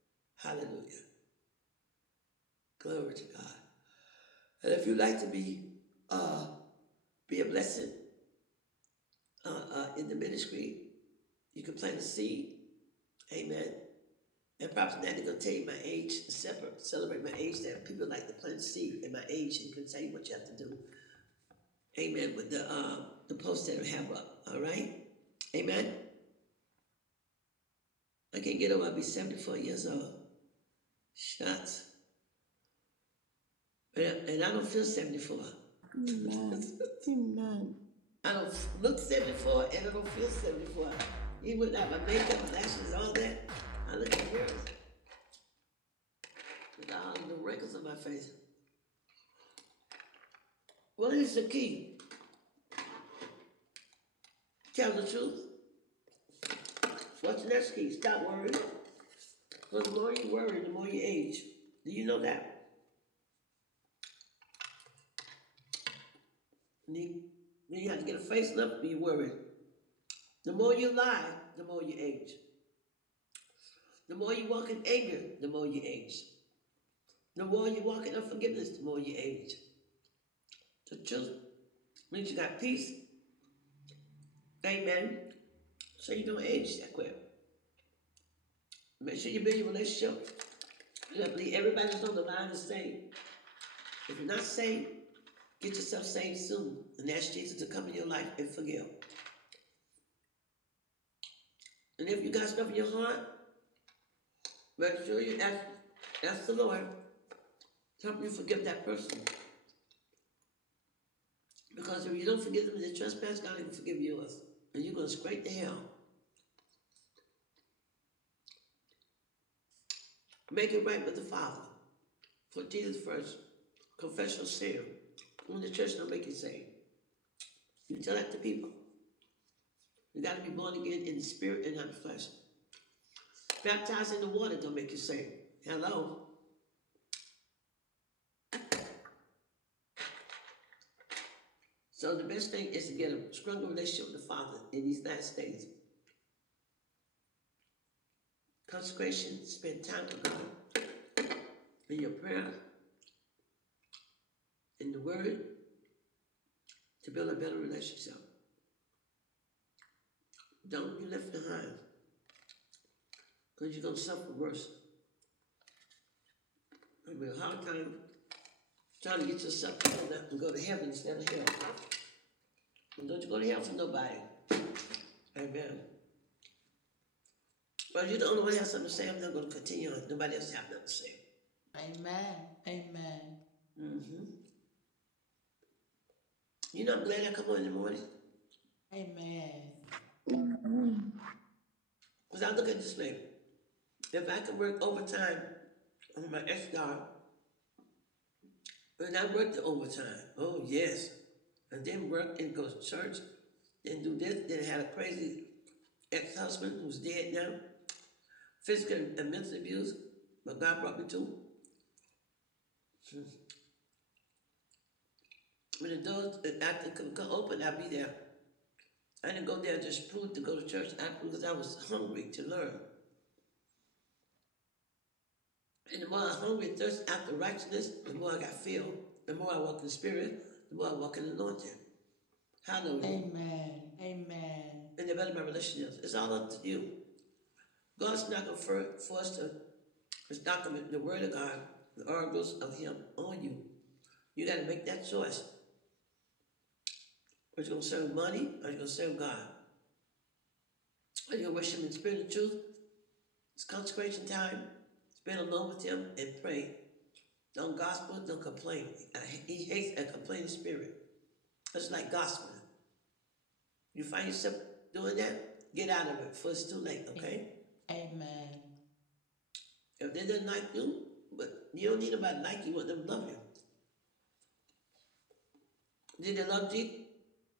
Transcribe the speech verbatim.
Hallelujah. Glory to God. And if you'd like to be uh, be a blessing uh, uh, in the ministry, you can plant a seed. Amen. And Prophet Nanny going to tell you my age, separate, celebrate my age there. People like to plant a seed in my age and can tell you what you have to do. Amen. With the uh, the post that I have up. All right. Amen. I can't get over. I'll be seventy-four years old. Shots. And, and I don't feel seventy-four. Amen. Amen. I don't look seventy-four and I don't feel seventy-four. Even without my makeup, lashes, all that, I look at mirrors. With all the wrinkles on my face. What is the key? Tell the truth. What's the next key? Stop worrying. Because the more you worry, the more you age. Do you know that? You, you have to get a facelift, be worried. The more you lie, the more you age. The more you walk in anger, the more you age. The more you walk in unforgiveness, the more you age. The truth means you got peace. Amen. So you don't age that quick. Make sure you build your relationship. You gotta believe everybody's on the line is saved. If you're not saved, get yourself saved soon and ask Jesus to come in your life and forgive. And if you got stuff in your heart, make sure you ask, ask the Lord to help you forgive that person. Because if you don't forgive them their trespass, God ain't gonna forgive yours. And you're gonna scrape to hell. Make it right with the Father. Put Jesus first. Confess your sin. When the church don't make you saved. You tell that to people. You got to be born again in the spirit and not the flesh. Baptized in the water don't make you saved. Hello. So the best thing is to get a stronger relationship with the Father in these last days. Consecration, spend time with God in your prayer, in the Word, to build a better relationship. Don't be left behind, because you're going to suffer worse. It'll be a hard time trying to get yourself together and go to heaven instead of hell. And don't you go to hell for nobody. Amen. But you're the only one that has something to say. I'm not going to continue on. Nobody else has nothing to say. Amen. Amen. Mm-hmm. You know, I'm glad I come on in the morning. Amen. Because I look at this thing. If I could work overtime on my ex-dog, and I work the overtime, oh yes, and then work and go to church, then do this, then had a crazy ex-husband who's dead now, physical and mental abuse, but God brought me to. Hmm. When the doors after could come open, I'd be there. I didn't go there just prove to go to church because I was hungry to learn. And the more I was hungry and thirsty after righteousness, the more I got filled. The more I walk in the Spirit, the more I walk in the anointing. Hallelujah. Amen. Amen. And develop my relationships. It's all up to you. God's not going to force to it's not going to the Word of God, the oracles of Him on you. You got to make that choice. Are you going to serve money or are you going to serve God? Are you going to worship Him in spirit and truth? It's consecration time. Spend alone with Him and pray. Don't gospel, don't complain. He hates a complaining spirit. That's like gospel. You find yourself doing that, get out of it before it's too late, okay? Amen. If they didn't like you, but you don't need nobody to like you, want them to love you. Did they love Jesus?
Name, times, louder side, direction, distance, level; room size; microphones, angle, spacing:
voice 1, 0.4-1.0 2.8-3.6 4.1-4.3 4.6-5.6 6.1-6.5 7.3-7.9 9.4-10.7 11.6-12.4 13.3-13.7 14.6-21.2 21.9-24.9 25.5-25.9 28.3-30.1 31.2-31.8 33.9-35.5 36.1-36.9 38.2-41.1 41.4-44.7 45.1-45.2 46.3-48.3 49.4-49.5 51.0-51.8 52.1-52.2 52.7-53.3 54.7-55.4 56.4-58.7 59.2-61.4 61.8-62.4 64.6-64.7 65.3-65.4 65.7-65.8 66.9-67.1 67.7-69.3 70.4-72.2 73.6-73.7 74.1-76.2 77.4-79.6 80.9-81.3 82.1-82.9 83.9-85.2 86.0-87.1 89.0-90.5 91.0-94.8 95.4-99.3 102.0-103.2 104.8-105.6 106.0-106.9 108.0-109.2 111.7-114.4 114.7-115.8 119.9-120.0 120.5-121.7 122.5-123.4 124.0-124.9 125.4-126.6 127.9-128.6 130.1-132.3 133.4-135.3 135.6-136.1 137.1-137.2 138.5-138.8 140.0-140.5 141.1-141.3 142.0-145.6 148.7-150.5 150.7-150.8 151.2-151.4 151.9-152.6 154.8-155.4 157.0-158.2 160.6-161.7 163.6-164.7 167.0-167.9 169.0-172.0 172.9-174.2 174.5-175.0 175.3-175.8 177.8-181.1 183.8-184.3 186.7-188.1 192.3-193.2 194.1-195.5 196.1-197.0 199.0-201.1 201.7-203.2 203.8-205.3 206.1-207.5 208.3-208.4 208.6-209.9 210.5-211.3 213.0-213.3 215.7-218.1 219.2-222.8 225.9-229.0 229.3-230.3 230.7-231.8 232.6-233.2 235.0-236.8 238.0-239.5 240.1-241.6 242.0-243.6 244.4-245.4 246.9-247.0 247.6-249.5 251.2-252.5 253.6-254.6 255.3-256.7 257.5-258.9 259.1-260.9 261.7-262.6 263.9-264.5 264.9-265.3 265.7-267.4 269.5-269.6 270.0-270.9 271.3-273.4 276.2-276.8, right 2 dB, 55° right, 1.8 m, -37 dB
voice 2, 35.9-36.7 37.1-37.8 189.9-190.0 190.3-191.3, right 3 dB, 80° right, 0.7 m, -35 dB
sound 1, 38.5-44.6, right 1 dB, 20° right, 0.9 m, -44 dB
voice 3, 181.7-183.4 188.9-189.8 233.0-235.0 267.2-267.3 267.9-268.7, left 2 dB, 65° left, 1.9 m, -43 dB
24.5 x 12.5 x 3.1 m
head